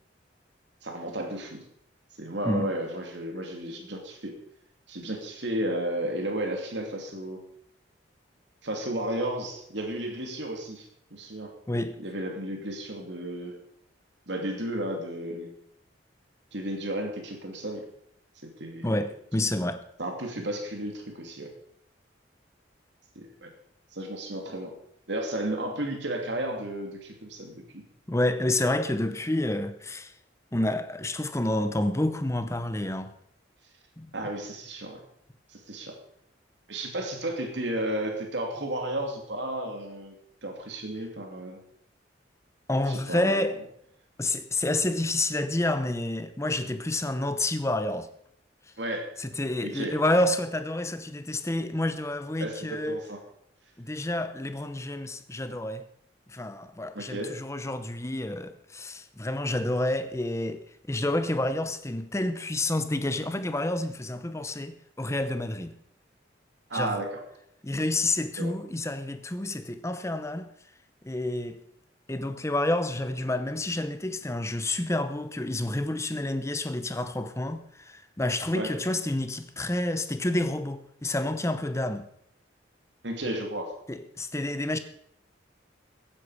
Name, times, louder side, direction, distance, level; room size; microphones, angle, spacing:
voice 1, 0.8-1.7 2.2-4.3 4.9-7.4 8.6-11.5 12.0-13.6 14.3-15.5 16.5-17.9 18.4-19.0 20.0-21.5 23.2-23.5 23.9-24.7 25.1-27.8 34.1-35.0 35.5-35.9 36.7-40.1 40.4-41.6 42.9-43.4 48.8-49.1 49.6-50.0 52.4-53.2 56.9-57.3 66.7-67.2 68.4-68.5 78.5-78.7 83.0-83.7, right 1 dB, 65° right, 2.6 m, -33 dB
voice 2, 11.7-12.0 18.8-19.8 28.1-30.1 30.5-33.1 34.0-34.1 42.7-43.6 44.2-48.1 49.2-53.0 53.8-55.8 56.3-65.7 66.7-67.0 67.6-70.5 71.0-71.6 72.1-82.1 83.9-84.8, left 1 dB, 15° left, 0.8 m, -29 dB
15.0 x 10.0 x 4.8 m
head